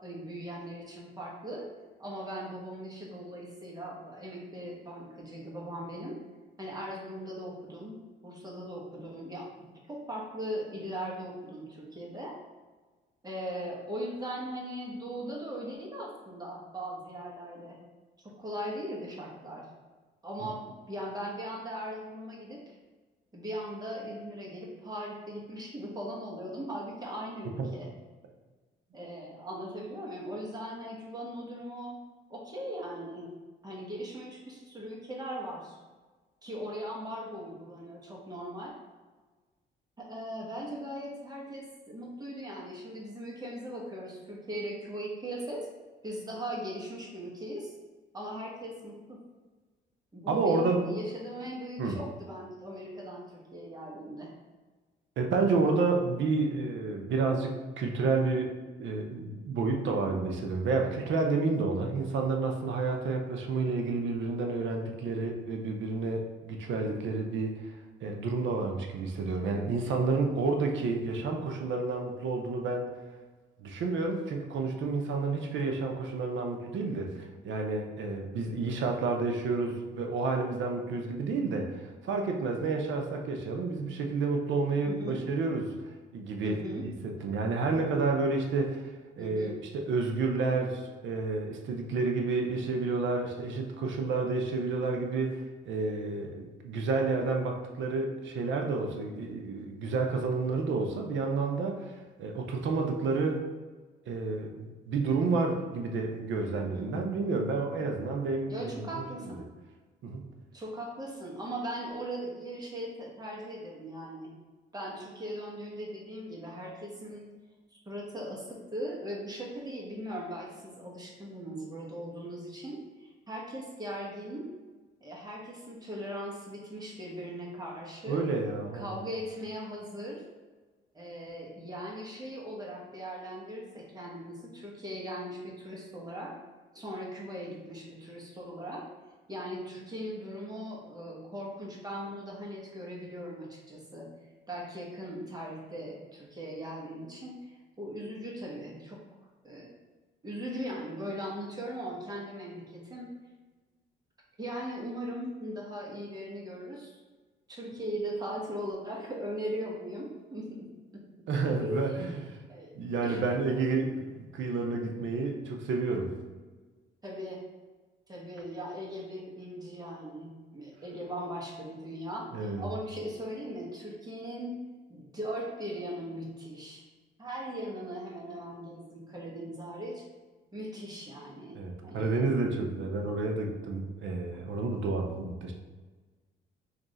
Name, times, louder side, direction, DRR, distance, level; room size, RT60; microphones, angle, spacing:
voice 1, 0.0-1.7 2.0-6.2 6.6-12.4 13.2-17.8 18.4-19.7 20.2-22.6 23.3-27.9 28.9-31.9 32.3-33.3 33.6-35.8 36.4-38.7 40.0-45.6 46.0-47.7 48.1-49.2 50.1-54.3 84.8-85.2 86.4-86.8 89.2-89.5 106.6-106.9 108.5-109.4 110.5-114.3 114.7-117.3 117.7-124.5 125.0-128.3 128.7-130.2 130.9-136.4 136.7-138.8 139.3-144.1 144.5-149.0 149.4-149.7 150.2-153.1 154.4-157.0 157.5-160.7 161.6-162.1 162.5-162.7 163.0-163.2 167.0-167.4 168.1-174.6 174.9-176.8 177.2-180.0 180.5-182.3, equal, 20° right, -3 dB, 1.1 m, -39 dB
voice 2, 50.3-50.9 51.8-52.0 55.2-58.5 58.8-67.7 68.0-72.9 73.6-85.7 86.1-103.4 104.1-109.3 110.0-110.2 128.1-129.0 161.3-162.4 162.8-166.1 172.3-172.7 181.5-185.5, right 3 dB, 70° right, 2 dB, 0.6 m, -30 dB
3.1 x 2.5 x 4.0 m, 1.3 s
cardioid pair, 90°, 20 cm